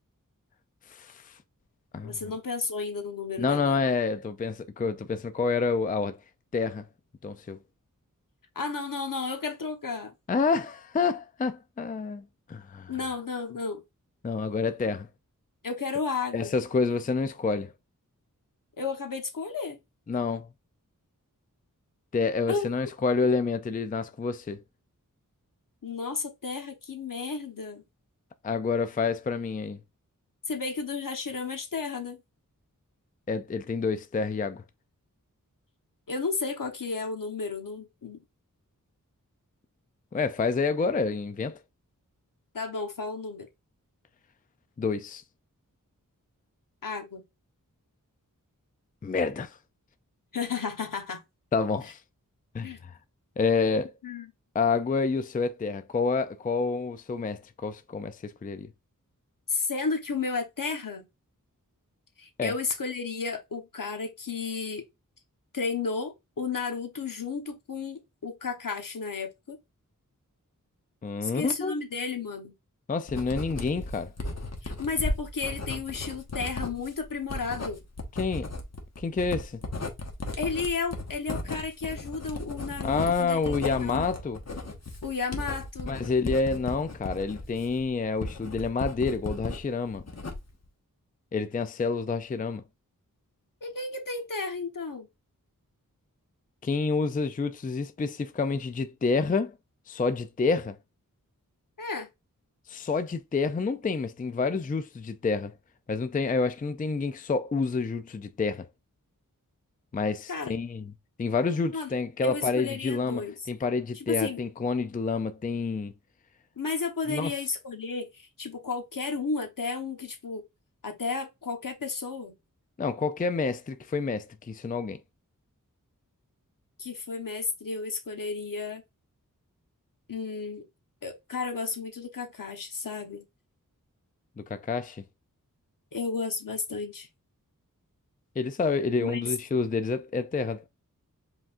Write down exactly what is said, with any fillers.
Você Ah, não pensou ainda no número não, da não, Lua? é. Eu tô pensando, eu tô pensando qual era o- a ordem. Terra. Então, seu. Ah, não, não, não, eu quero trocar. Ah! Não, não, não. Não, agora é terra. Eu quero água. Essas coisas você não escolhe. Eu acabei de escolher. Não. Te- é, Você não Ah, escolhe o elemento, ele nasce com você. nossa, terra, que merda. Agora faz pra mim aí. Se bem que o do Hashirama é de terra, né? É, ele tem dois, terra e água. Eu não sei qual que é o número. Não... Ué, faz aí agora, inventa. Tá bom, fala o número. Dois. Água. Merda. Tá bom. É, a água e o seu é terra. Qual, é, qual o seu mestre? Qual, qual mestre você escolheria? Sendo que o meu é terra, eu É. escolheria o cara que treinou o Naruto junto com o Kakashi na época. Hum? Esqueci o nome dele, mano. Nossa, ele não é ninguém, cara. Mas é porque ele tem um estilo terra muito aprimorado. Quem? Quem que é esse? Ele é o, ele é o cara que ajuda o o Naruto quando Ah, ele tá o treinando. Yamato. O Yamato. Mas ele é. Não, cara. Ele tem. É, o estilo dele é madeira, igual o do Hashirama. Ele tem as células do Hashirama. E quem que tem terra, então? Quem usa jutsus especificamente de terra, só de terra, É, só de terra não tem, mas tem vários jutsus de terra. Mas não tem. Eu acho que não tem ninguém que só usa jutsu de terra. Mas cara, tem, tem vários jutsus. mano, Tem aquela eu parede de escolheria lama, tem dois. parede de Tipo terra, assim, tem clone de lama, tem. mas eu poderia Nossa, escolher, tipo, qualquer um, até um que, tipo, até qualquer pessoa não, qualquer mestre que foi mestre, que ensinou alguém. que foi mestre, eu escolheria. Hum, eu- cara, eu gosto muito do Kakashi, sabe? Do Kakashi. Eu gosto bastante. Ele sabe, ele, um dos Mas estilos deles é, é terra.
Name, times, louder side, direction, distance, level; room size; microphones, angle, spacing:
voice 1, 0.9-1.4 1.9-2.3 3.4-6.2 6.5-6.9 7.2-7.6 10.3-12.9 14.2-15.1 16.3-17.7 20.1-20.5 22.1-24.6 28.4-29.8 33.3-34.6 40.1-41.6 44.8-45.2 49.0-49.6 51.5-52.0 52.5-53.0 53.4-53.9 54.5-58.7 62.4-62.5 71.0-71.8 72.9-74.1 78.2-78.5 79.0-79.6 82.8-84.4 85.9-90.1 91.3-92.6 96.6-99.6 99.9-100.8 102.7-105.5 105.9-108.7 109.9-110.9 111.2-115.9 117.1-117.3 122.8-125.0 134.4-135.0 138.4-140.7, left 4 dB, 25° left, 0.4 m, -28 dB
voice 2, 2.0-3.8 8.5-10.1 12.9-13.8 15.6-16.6 18.8-19.8 22.5-22.7 25.8-27.8 30.5-32.2 36.1-38.2 42.5-43.5 46.8-47.2 50.3-51.2 52.6-52.8 54.0-54.3 59.5-61.1 62.2-64.8 65.5-69.6 71.2-72.5 74.6-77.8 80.4-84.1 85.0-86.0 93.6-95.1 101.8-102.1 110.3-110.5 111.7-111.9 112.2-113.3 114.1-114.4 116.6-120.4 120.8-122.3 126.8-128.8 130.1-130.6 131.0-133.2 135.9-137.1 139.0-139.3, left 4 dB, 70° left, 1.1 m, -33 dB
Writing, 73.1-89.6 89.9-90.6, left 2 dB, 50° left, 1.2 m, -35 dB
5.1 x 3.6 x 2.5 m
wide cardioid pair, 65°, 33 cm